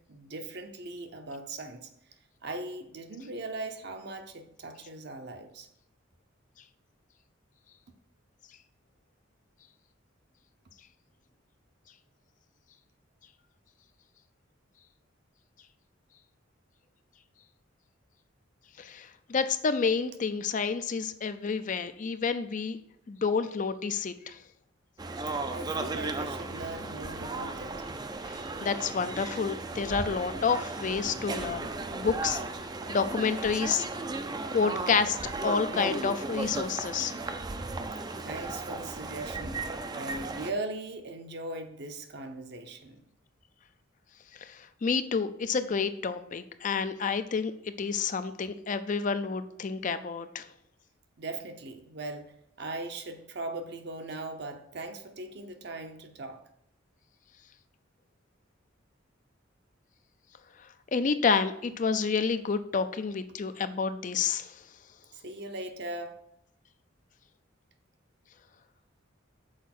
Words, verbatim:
differently about science. I didn't realize how much it touches our lives. That's the main thing. Science is everywhere, even we don't notice it. That's wonderful. There are a lot of ways to learn. Books, documentaries, podcast, all kind of resources. Thanks for the suggestion. I really enjoyed this conversation. Me too. It's a great topic, and I think it is something everyone would think about. Definitely. Well, I should probably go now, but thanks for taking the time to talk. Anytime, it was really good talking with you about this. See you later.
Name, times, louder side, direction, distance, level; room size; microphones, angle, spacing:
voice 1, 0.0-1.9 2.4-5.7 25.3-27.8 38.2-43.0 51.2-56.4 65.1-66.2, right 2 dB, 55° right, 0.8 m, -39 dB
voice 2, 18.8-22.8 23.1-24.4 28.2-33.9 34.5-37.1 44.3-50.5 60.6-64.6, left 5 dB, 40° left, 0.4 m, -29 dB
sound 1, 25.0-40.5, right 3 dB, 20° right, 0.4 m, -35 dB
6.4 x 4.6 x 6.0 m
head